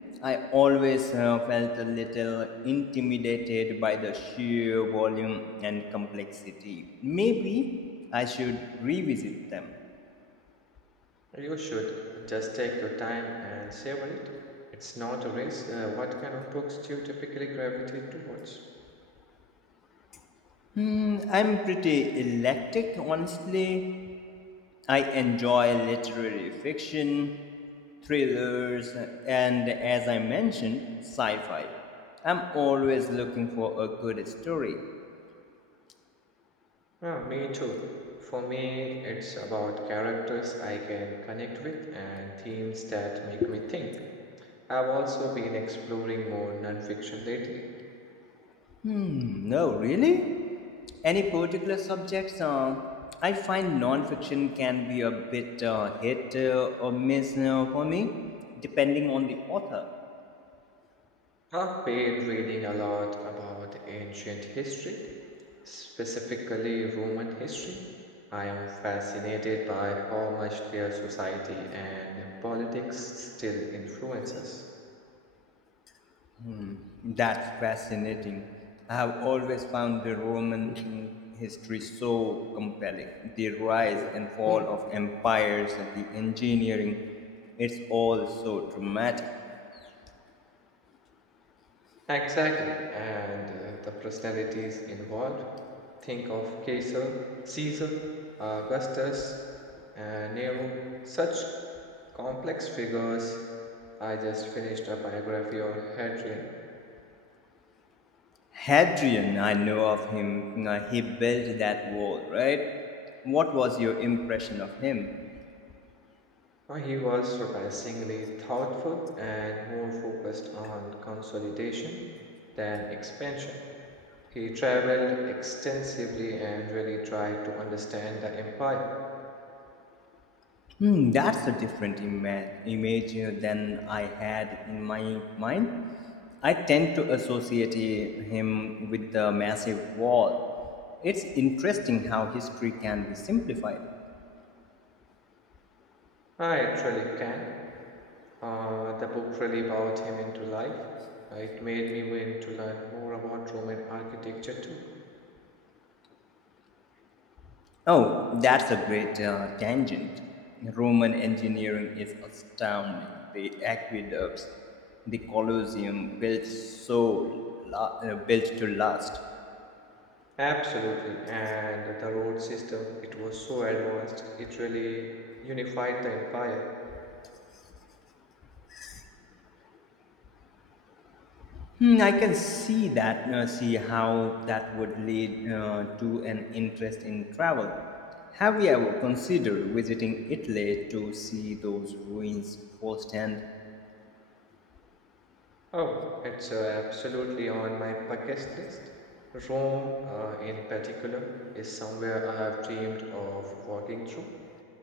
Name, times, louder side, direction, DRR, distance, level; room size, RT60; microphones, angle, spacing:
voice 1, 0.2-6.3 6.6-7.6 8.1-9.7 20.8-23.8 24.9-27.3 28.1-31.7 32.2-34.8 48.8-50.2 51.0-52.8 53.2-58.1 58.8-59.8 76.4-78.4 78.9-81.1 81.3-83.1 83.4-87.0 87.6-89.3 108.5-112.6 113.2-115.1 130.8-135.7 136.4-140.4 141.0-143.8 157.9-160.1 160.6-162.1 162.6-164.5 165.1-169.1 178.7-179.0 181.8-187.7 188.3-192.6 192.8-193.4, left 6 dB, 25° left, 7 dB, 0.7 m, -28 dB
voice 2, 11.3-14.2 14.8-18.6 37.0-37.8 38.2-43.9 44.7-47.7 61.5-65.0 65.6-67.8 68.3-74.6 92.1-95.4 96.0-98.0 98.4-99.3 99.9-100.8 101.0-101.5 102.1-103.4 104.0-106.5 116.7-122.0 122.6-123.6 124.3-128.9 146.4-147.5 148.4-150.9 151.3-154.9 170.4-175.1 175.4-176.6 195.7-198.8 199.3-204.3, equal, 5° right, -1 dB, 1.7 m, -33 dB
14.0 x 6.3 x 5.3 m, 2.7 s
figure-of-eight pair, 90°, 0 cm